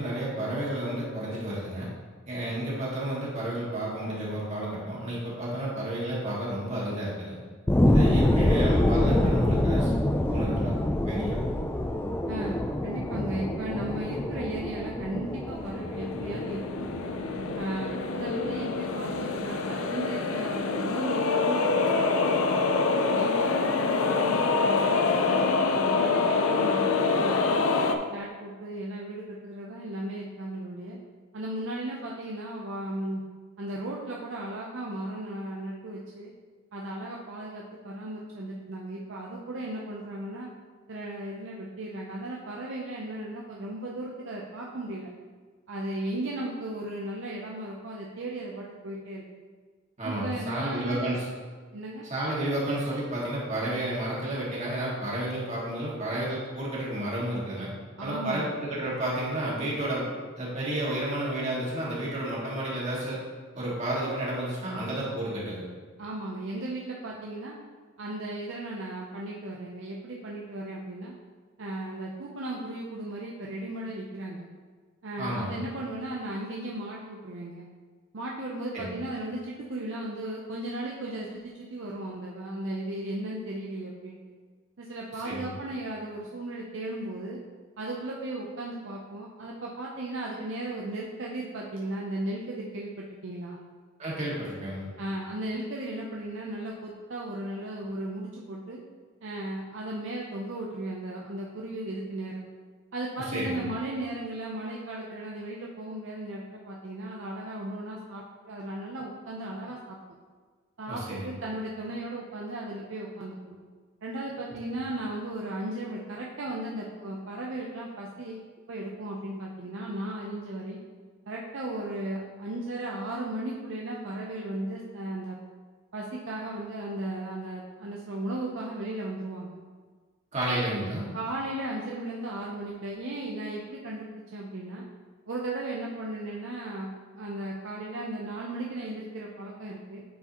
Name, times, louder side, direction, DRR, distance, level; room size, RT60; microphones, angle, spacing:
voice 1, 0.0-1.9 2.3-7.4 7.9-9.9 10.3-10.7 11.1-11.4 50.0-51.3 52.1-57.7 58.0-60.0 60.3-63.2 63.6-65.6 75.2-75.6 78.7-78.9 85.2-85.5 94.0-94.9 103.2-103.6 110.9-111.3 130.3-131.1, right 1 dB, 35° right, -6 dB, 1.9 m, -31 dB
sound 1, 7.7-18.7 19.1-19.2, left 1 dB, 10° left, 0.3 m, -26 dB
voice 2, 8.2-8.7 12.3-16.9 17.5-21.9 22.3-22.7 23.1-27.7 28.1-31.0 31.3-33.2 33.6-36.3 36.7-40.5 40.9-45.1 45.7-49.2 50.0-51.2 51.7-52.0 58.0-58.5 66.0-67.5 68.0-71.1 71.6-74.5 75.0-77.7 78.1-81.3 81.5-84.2 84.8-87.4 87.8-93.6 95.0-98.8 99.2-102.4 102.9-110.0 110.8-113.6 114.0-120.8 121.3-125.4 125.9-129.6 131.1-134.9 135.3-136.9 137.2-140.0, right 1 dB, 60° right, -2 dB, 0.6 m, -36 dB
sound 2, 15.5-28.0, left 4 dB, 80° left, 0.5 m, -26 dB
9.1 x 4.7 x 3.0 m, 1.5 s
head